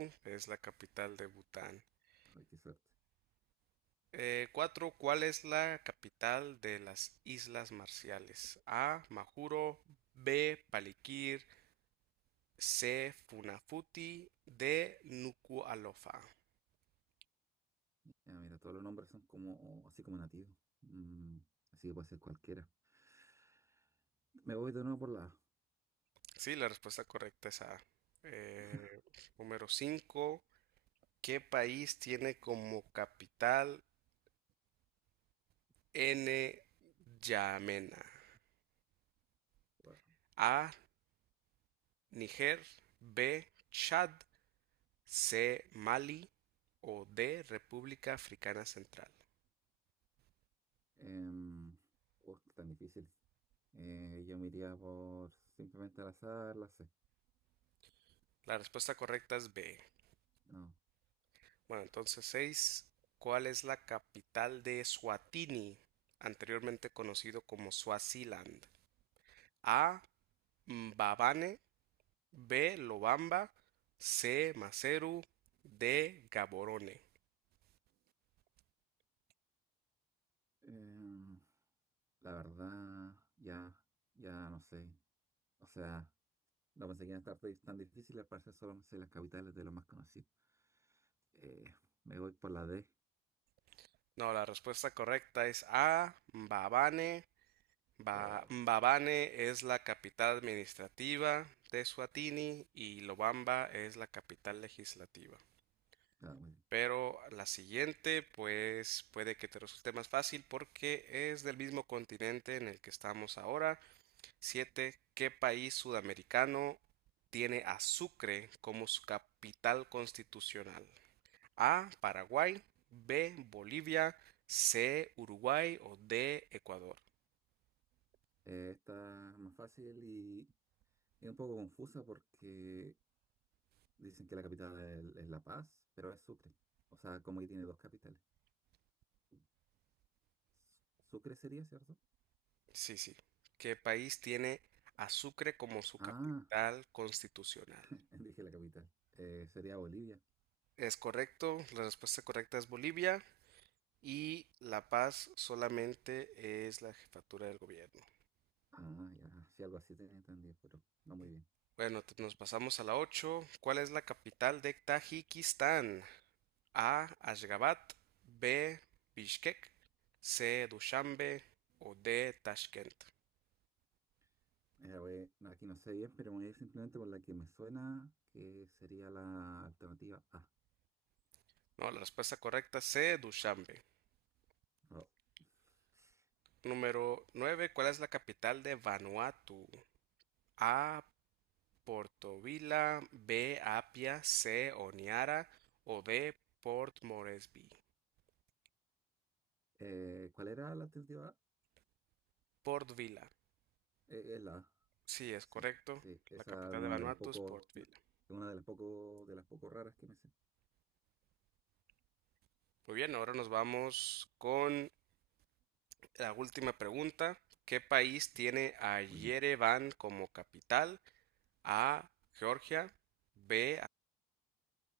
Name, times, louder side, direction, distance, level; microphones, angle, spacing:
voice 1, 0.0-1.8 4.1-5.9 6.2-9.8 10.2-11.4 12.6-16.3 26.3-27.8 28.2-29.0 29.4-30.4 31.2-33.1 33.4-33.8 35.9-36.6 37.1-38.4 40.4-40.8 42.1-43.5 43.7-44.2 45.1-46.3 46.8-49.1 58.5-59.9 61.7-62.8 63.2-64.0 64.3-65.8 66.2-68.6 69.3-70.1 70.7-71.6 72.3-73.5 74.0-75.2 75.8-77.0 93.8-93.9 94.2-97.2 98.0-105.4 106.7-113.9 114.2-116.8 117.3-120.9 121.6-122.6 122.9-127.0 142.7-143.1 143.6-144.6 145.0-146.0 146.5-147.9 150.8-153.3 154.0-157.9 161.8-166.2 166.7-167.9 168.3-168.8 169.2-169.7 170.2-171.5 171.8-173.1 181.8-183.8 186.6-189.8 190.6-191.0 191.9-195.6 195.9-196.3 196.6-197.7 202.6-203.3 205.1-206.0 206.7-207.6 212.9-214.9 216.1-217.4 217.7-220.4 220.7-221.0 221.6-222.1 222.3-222.9 223.4-223.9, right 15 dB, 70° right, 0.8 m, -39 dB
voice 2, 2.3-2.8 18.0-20.5 20.8-21.4 21.7-23.9 24.3-25.4 28.6-28.9 39.8-40.0 51.0-51.8 52.2-53.1 53.7-56.9 60.5-60.7 61.8-62.0 80.6-81.5 82.2-83.8 84.2-85.0 85.6-86.1 86.8-90.2 90.5-91.1 91.3-91.8 92.0-92.9 98.1-98.5 106.2-106.6 128.5-130.5 131.2-132.9 134.0-136.5 136.9-138.2 139.3-139.4 140.7-140.8 141.1-142.0 146.0-146.5 147.8-150.2 158.7-161.4 174.8-180.5 184.9-185.1 185.6-186.3 199.8-201.3 204.1-204.7 205.4-205.7 206.0-207.9 208.3-210.2 219.1-219.3, right 3 dB, 15° right, 0.7 m, -50 dB
cardioid pair, 110°, 17 cm